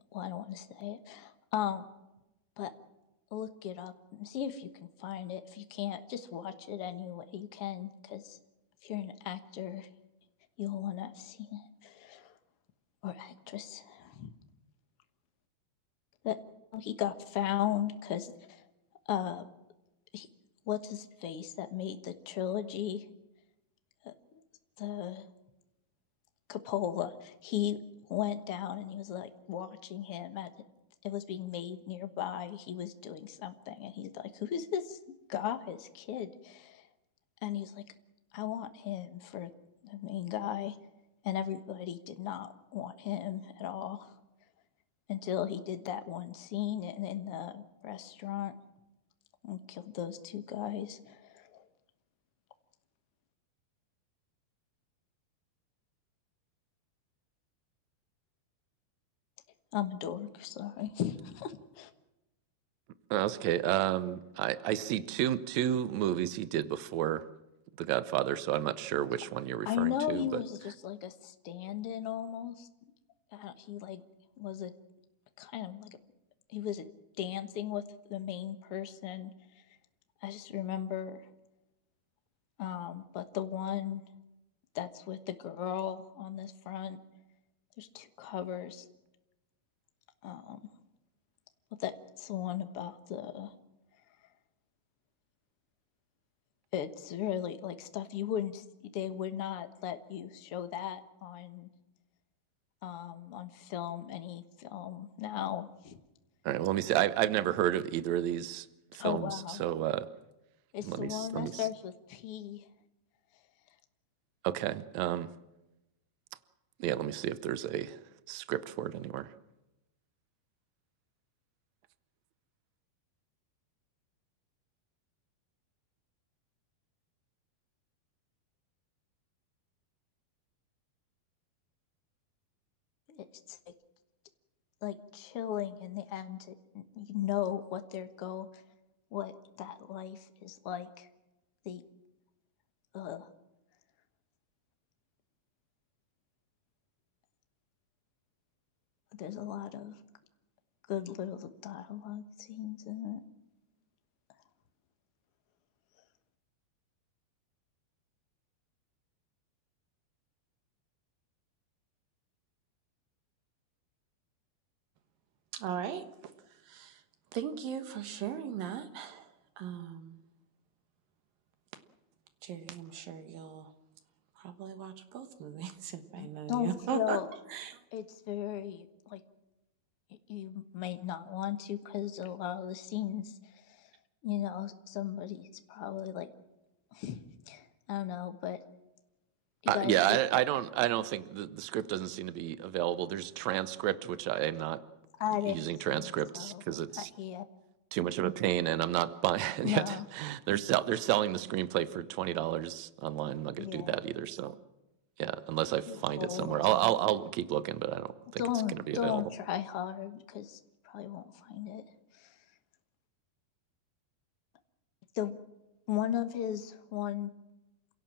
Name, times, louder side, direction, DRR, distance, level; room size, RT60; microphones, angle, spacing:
voice 1, 0.1-1.8 2.6-2.7 3.3-8.4 8.8-9.9 10.6-12.3 13.0-14.3 16.2-16.4 16.7-18.7 19.1-19.4 20.1-20.3 20.7-23.1 24.0-24.1 24.8-25.2 26.5-27.8 28.1-30.5 31.0-35.0 35.3-36.9 37.4-37.8 38.3-39.5 39.8-40.8 41.2-44.2 45.1-48.5 49.4-51.6 59.7-61.9 69.6-72.7 73.3-74.0 74.4-74.7 75.4-75.9 76.5-76.9 77.2-77.8 78.1-79.3 80.2-81.3 82.6-84.0 84.7-87.0 87.8-88.8 90.2-90.6 91.8-93.5 96.7-101.7 102.8-106.0 109.0-109.6 110.7-112.7 133.1-133.6 134.8-138.6 139.1-141.1 141.6-141.8 142.9-143.3 149.2-150.0 150.9-153.2 176.2-177.3 177.9-179.2 180.3-183.9 184.2-186.3 186.9-188.6 189.6-190.2 195.2-196.6 196.9-197.5 199.6-200.0 203.6-204.0 205.9-206.6 208.4-210.6 210.8-211.8 212.1-212.4 215.1-215.4 215.9-217.3, left 11 dB, 65° left, 9 dB, 1.5 m, -37 dB
voice 2, 63.1-67.2 67.8-70.4 106.4-108.6 108.9-109.3 109.6-110.1 110.8-111.5 114.4-115.3 116.8-118.0 118.3-119.3 189.7-194.8 195.5-197.1 197.9-204.6 205.2-208.4 208.9-209.2, right 13 dB, 85° right, 14 dB, 1.5 m, -31 dB
voice 3, 165.5-166.3 166.7-167.0 167.3-169.3 169.6-170.2 172.4-173.7 174.4-177.2 177.5-177.8, right 9 dB, 70° right, 9 dB, 2.8 m, -38 dB
29.0 x 17.0 x 7.6 m, 0.96 s
omnidirectional pair, 4.5 m